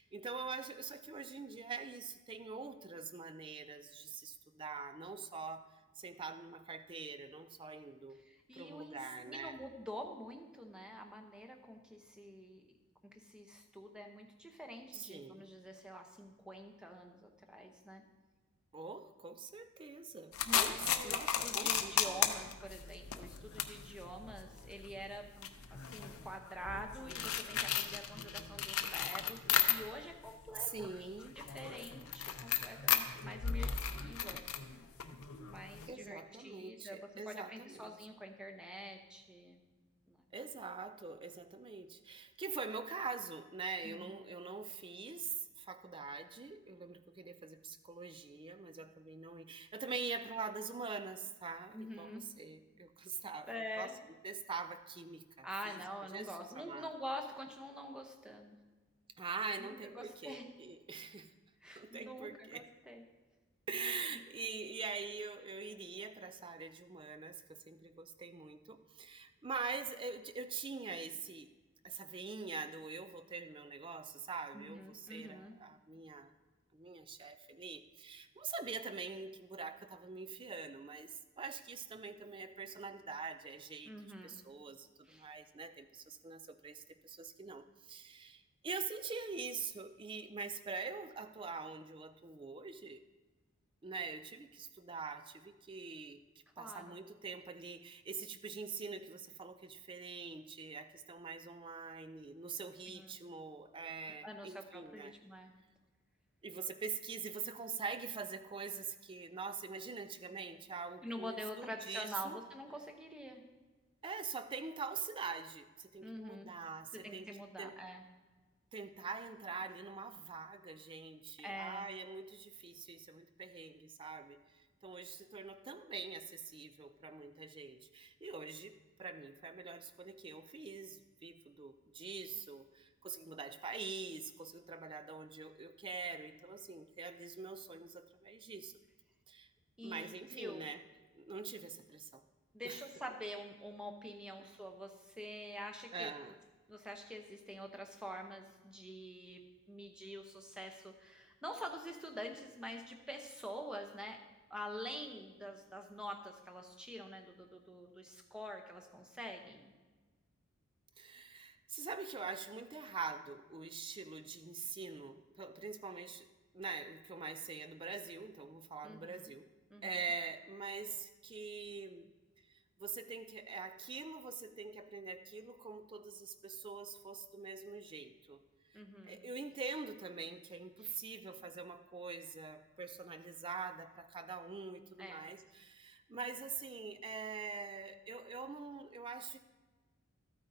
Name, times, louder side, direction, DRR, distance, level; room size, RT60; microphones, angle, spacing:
voice 1, 0.0-8.2 8.5-9.6 14.9-15.5 18.7-22.2 30.5-31.4 35.9-37.9 40.3-53.5 53.8-53.9 54.2-56.9 59.2-61.3 61.8-62.6 63.7-71.5 71.8-76.3 76.7-93.1 93.8-96.2 96.6-105.1 106.4-112.4 114.0-117.8 118.7-138.7 139.3-139.5 139.8-140.8 141.1-142.2 142.6-142.8 144.4-144.5 145.9-146.4 161.0-166.3 166.5-169.5 169.8-172.1 172.5-178.4 178.7-189.4, right 4 dB, 25° right, 11 dB, 0.4 m, -44 dB
voice 2, 8.2-12.6 13.0-18.0 20.4-34.8 35.5-39.6 40.1-40.2 43.8-44.1 51.7-52.3 53.5-53.9 55.4-58.6 59.6-60.5 61.6-63.0 64.4-64.5 74.5-75.5 83.8-84.3 85.1-85.3 96.6-97.0 102.9-103.2 104.2-105.5 111.0-113.4 116.0-116.5 117.0-118.0 121.4-121.9 139.8-140.6 142.5-146.1 146.7-154.2 154.5-159.7 168.8-169.3 169.7-170.0 178.7-179.2 180.8-181.0 185.0-185.3, equal, 5° right, 3 dB, 0.8 m, -47 dB
sound 1, 20.3-30.1 30.5-35.9, left 9 dB, 85° left, 0.6 m, -36 dB
13.5 x 8.9 x 2.7 m, 1.3 s
head